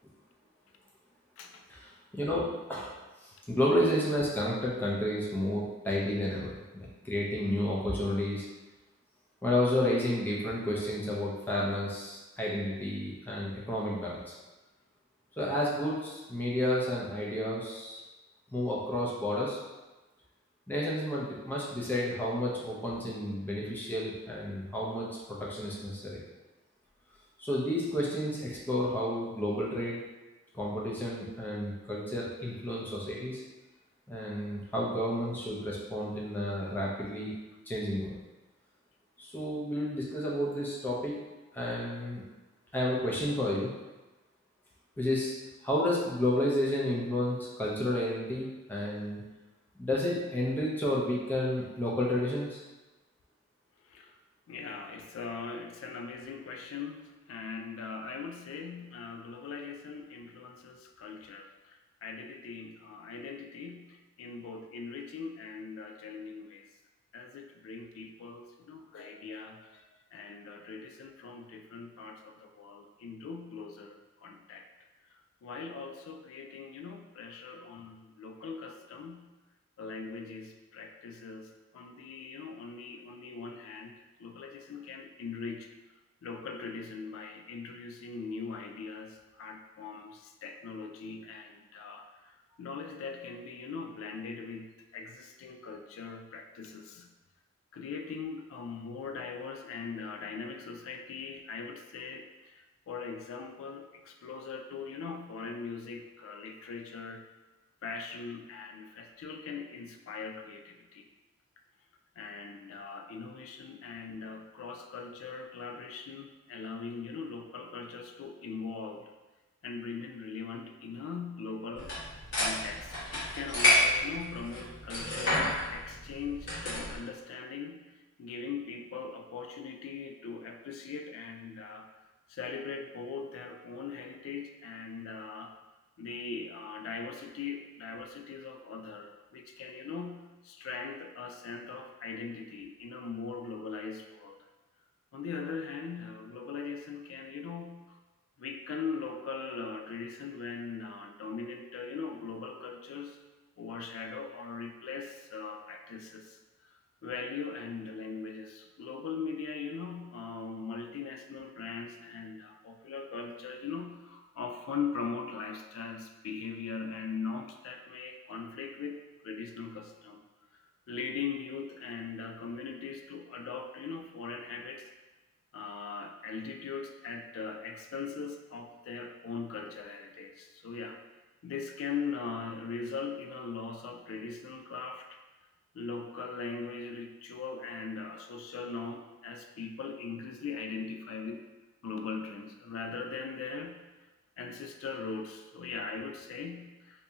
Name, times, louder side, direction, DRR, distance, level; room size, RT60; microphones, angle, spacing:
voice 1, 1.7-2.9 3.2-8.5 9.4-14.3 15.4-18.0 18.5-19.6 20.7-26.2 27.4-30.0 30.5-33.4 34.1-37.3 37.7-38.1 39.2-41.2 41.5-42.2 42.7-43.7 45.0-45.3 45.6-49.2 49.8-52.6, left 1 dB, 10° left, -5 dB, 0.6 m, -31 dB
voice 2, 53.9-54.2 54.5-66.7 67.1-74.7 75.4-79.2 79.8-85.7 86.2-97.1 97.7-107.2 107.8-111.1 112.2-119.1 119.6-122.0 122.4-127.8 128.2-131.9 132.3-135.5 136.0-144.4 145.1-148.0 148.4-153.2 153.6-156.4 157.0-169.0 169.2-170.2 170.9-174.9 175.5-181.0 181.4-185.2 185.7-191.5 191.8-193.8 194.4-197.0, left 5 dB, 85° left, 5 dB, 0.3 m, -40 dB
sound 1, 121.8-127.0, left 1 dB, 60° left, 1.2 m, -30 dB
2.8 x 2.7 x 3.4 m, 1.1 s
head